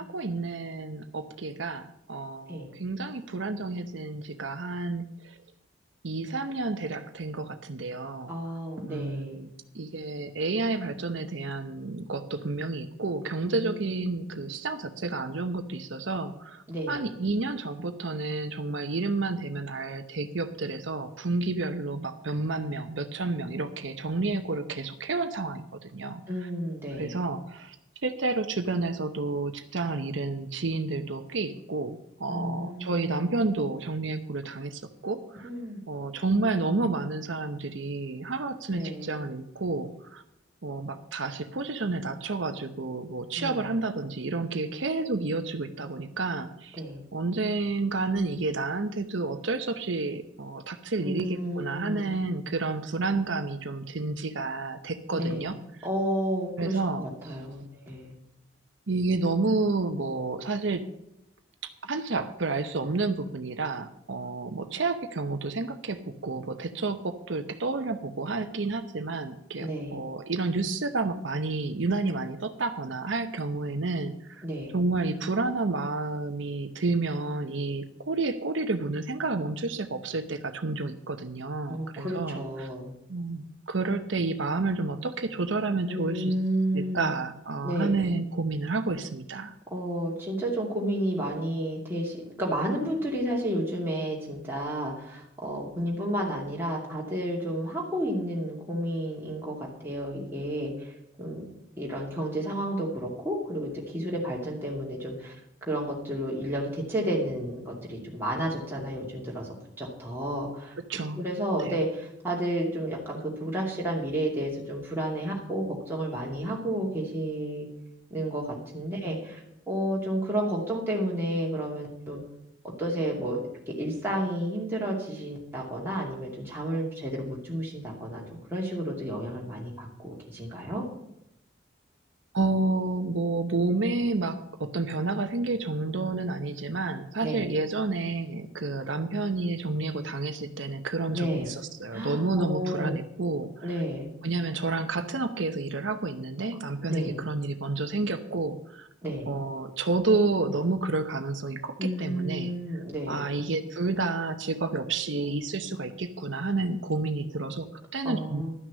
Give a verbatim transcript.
하고 있는 업계가 어 네. 굉장히 불안정해진 지가 한 이삼 년 대략 된 것 같은데요. 아 음 네. 이게 에이아이 발전에 대한 것도 분명히 있고 경제적인 그 시장 자체가 안 좋은 것도 있어서 한 네. 이 년 전부터는 정말 이름만 대면 알 대기업들에서 분기별로 막 몇만 명, 몇천 명 이렇게 정리해고를 계속 해온 상황이거든요. 음 네. 그래서 실제로 주변에서도 직장을 잃은 지인들도 꽤 있고 어 저희 음. 남편도 정리해고를 당했었고 음. 어 정말 너무 많은 사람들이 하루아침에 네. 직장을 잃고 어 막 다시 포지션을 낮춰 가지고 뭐 취업을 음. 한다든지 이런 게 계속 이어지고 있다 보니까 네. '언젠가는 이게 나한테도 어쩔 수 없이 어 닥칠 일이겠구나.' 음. 하는 그런 불안감이 좀 든 지가 됐거든요. 네. 어 그러실 것 그래서 같아요. 네. 이게 너무 뭐 사실 한치 앞을 알 수 없는 부분이라 어 뭐 최악의 경우도 생각해 보고 뭐 대처법도 이렇게 떠올려 보고 하긴 하지만 이렇게 네. 어 이런 뉴스가 막 많이 유난히 많이 떴다거나 할 경우에는 네. 정말 이 불안한 마음이 들면 이 꼬리에 꼬리를 무는 생각을 멈출 수가 없을 때가 종종 있거든요. 어 그래서 그렇죠. 음 그럴 때 이 마음을 좀 어떻게 조절하면 좋을 수 음. 있을까 어 하는 네. 고민을 하고 있습니다. 어 진짜 좀 고민이 많이 되시 그러니까 많은 분들이 사실 요즘에 진짜 어 본인뿐만 아니라 다들 좀 하고 있는 고민인 것 같아요. 이게 좀 이런 경제 상황도 그렇고 그리고 이제 기술의 발전 때문에 좀 그런 것들로 인력이 대체되는 것들이 좀 많아졌잖아요, 요즘 들어서 부쩍 더. 그쵸. 그래서 네. 네 다들 좀 약간 그 불확실한 미래에 대해서 좀 불안해하고 걱정을 많이 하고 계시는 것 같은데 어 좀 그런 걱정 때문에 그러면 좀 어떠세요? 뭐 이렇게 일상이 힘들어지신다거나 아니면 좀 잠을 제대로 못 주무신다거나 좀 그런 식으로도 영향을 많이 받고 계신가요? 어 뭐 몸에 막 어떤 변화가 생길 정도는 아니지만 사실 네. 예전에 그 남편이 정리해고 당했을 때는 그런 적이 네. 있었어요. 너무너무 어 불안했고 네. 왜냐하면 저랑 같은 업계에서 일을 하고 있는데 남편에게 네. 그런 일이 먼저 생겼고 네. 어 저도 너무 그럴 가능성이 컸기 때문에 음 '아 네. 이게 둘 다 직업이 없이 있을 수가 있겠구나.' 하는 고민이 들어서 그때는 좀 어.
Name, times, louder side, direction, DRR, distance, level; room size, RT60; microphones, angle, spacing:
voice 1, 0.0-5.4 6.0-8.3 8.9-9.5 9.7-26.2 27.0-27.8 28.0-35.5 35.9-40.2 40.6-46.8 47.1-55.6 56.6-57.4 58.9-60.8 61.8-74.4 74.7-82.7 83.1-86.3 86.7-89.5 110.9-111.2 111.6-111.8 132.3-143.7 144.2-148.9 149.3-152.5 153.1-158.4, right 3 dB, 80° right, 8 dB, 0.9 m, -30 dB
voice 2, 8.3-9.4 13.4-14.0 16.7-17.1 26.3-27.2 32.3-33.3 35.4-35.8 38.7-39.2 43.4-43.7 46.8-47.0 51.0-52.2 55.1-55.6 55.8-58.1 69.6-70.0 74.4-74.8 81.7-82.9 85.9-87.2 87.6-88.1 89.7-101.4 101.8-105.3 105.6-109.5 109.8-110.7 111.2-117.7 118.1-122.2 122.8-123.4 123.7-130.8 137.2-137.5 141.1-141.5 141.9-143.0 143.6-144.1 146.9-147.2 149.0-149.3 151.8-153.2 158.0-158.5, right 1 dB, 10° right, -4 dB, 2.5 m, -31 dB
12.0 x 6.2 x 8.1 m, 0.82 s
head